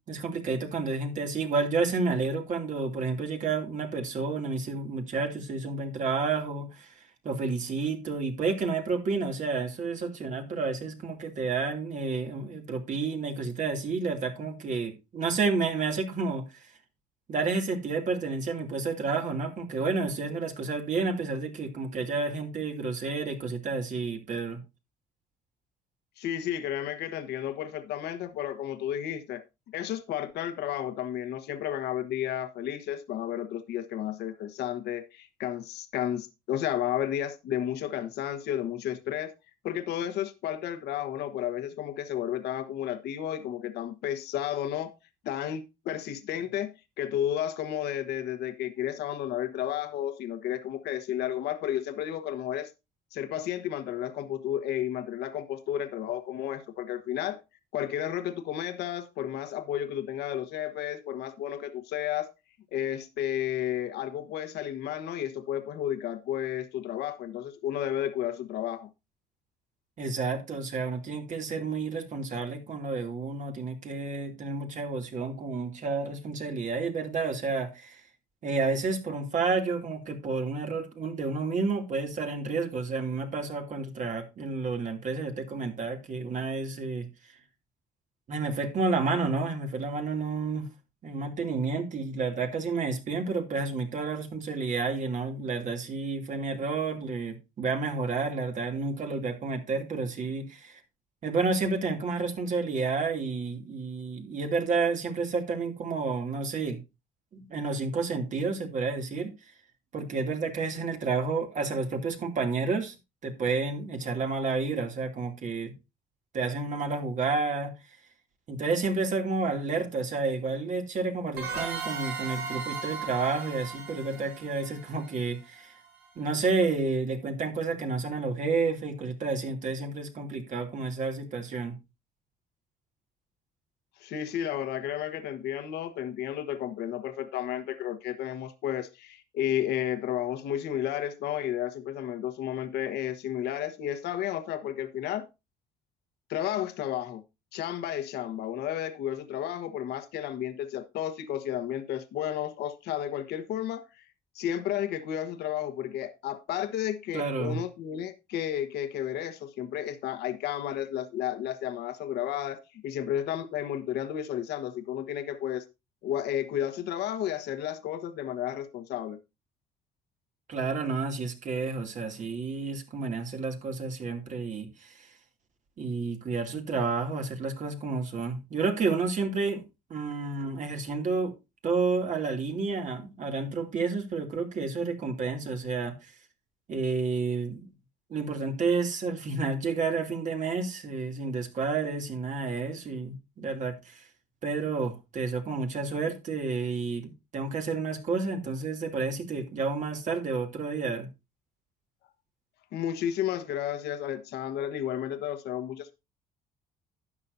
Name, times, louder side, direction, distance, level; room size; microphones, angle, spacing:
voice 1, 0.1-6.9 7.2-16.5 17.3-24.6 70.0-78.0 78.4-87.1 88.3-90.7 91.0-100.8 101.2-106.8 107.3-109.3 109.9-113.0 113.2-115.7 116.3-117.7 118.5-125.7 126.2-131.8 157.1-157.6 170.5-175.1 175.8-179.6 179.9-181.3 181.6-186.1 186.7-187.7 188.1-194.0 194.4-201.1, right 4 dB, 50° right, 2.7 m, -30 dB
voice 2, 26.2-39.3 39.6-44.9 45.2-52.7 53.1-57.4 57.7-62.3 62.7-68.9 134.0-145.3 146.3-147.2 147.5-154.0 154.3-165.6 166.0-169.2 202.7-205.9, left 11 dB, 75° left, 1.4 m, -32 dB
sound 1, 121.4-125.9, right 5 dB, 70° right, 6.6 m, -37 dB
12.0 x 9.7 x 2.7 m
cardioid pair, 110°, 17 cm